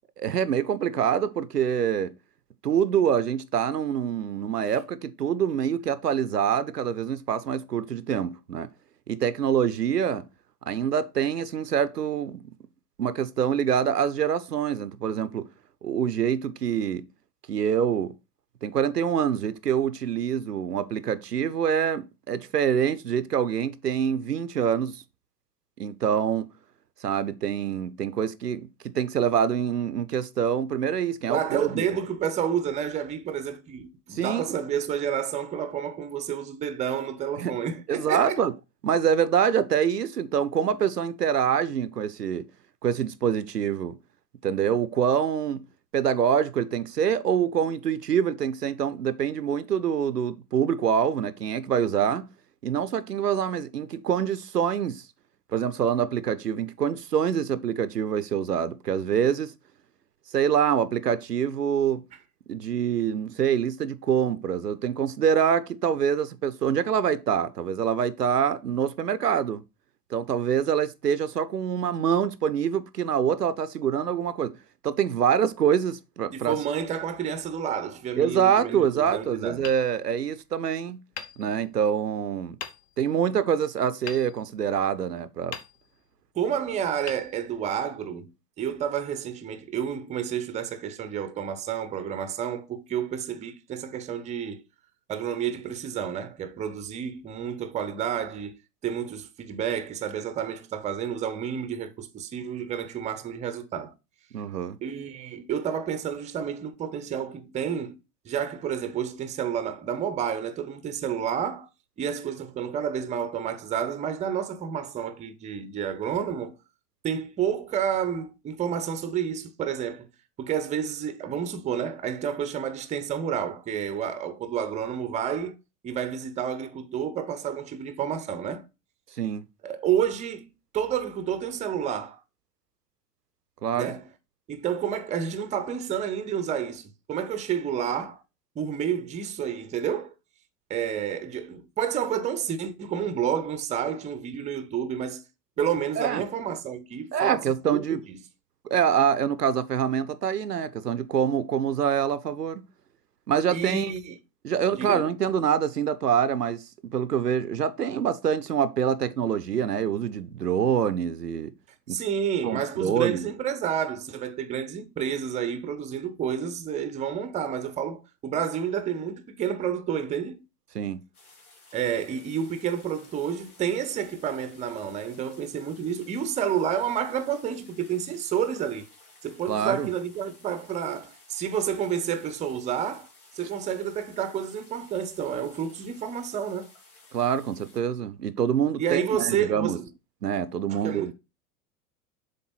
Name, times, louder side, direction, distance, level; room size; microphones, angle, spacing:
voice 1, 0.2-2.1 2.6-8.7 9.1-10.3 10.7-12.5 13.0-15.5 15.8-17.1 17.5-18.1 18.6-25.0 25.8-26.5 27.0-31.8 34.1-34.4 37.4-37.6 37.9-38.5 38.8-42.5 42.8-44.0 44.4-45.6 45.9-52.3 52.6-55.0 55.5-59.5 60.3-62.0 62.5-69.6 70.1-74.5 74.8-76.6 78.2-81.0 81.4-82.6 83.0-85.6 104.3-104.8 129.2-129.5 133.6-133.9 146.0-146.2 147.1-148.0 148.7-152.6 153.3-153.9 154.4-161.5 161.9-162.0 162.4-163.3 170.7-171.0 179.5-179.9 187.1-189.8 190.2-191.1, right 8 dB, 85° right, 0.6 m, -25 dB
voice 2, 31.3-38.4 76.3-79.6 86.3-94.6 95.1-103.9 104.8-108.0 108.2-111.7 112.0-116.6 117.0-120.1 120.4-125.6 125.8-128.7 129.6-132.2 133.8-134.1 134.5-138.2 138.6-140.1 140.7-145.2 145.6-148.2 153.5-154.2 154.8-155.0 161.9-170.4 171.7-178.9 179.2-183.1 183.3-186.7 188.8-189.9 190.7-191.1, right 8 dB, 15° right, 0.6 m, -30 dB
Hammer, 79.6-80.6 81.1-82.0 82.6-83.2 84.1-85.0 85.5-86.2 87.0-88.0, left 7 dB, 40° left, 0.9 m, -42 dB
sound 1, 171.1-187.8, left 2 dB, 70° left, 2.2 m, -55 dB
7.5 x 3.5 x 4.1 m
figure-of-eight pair, 85°, 46 cm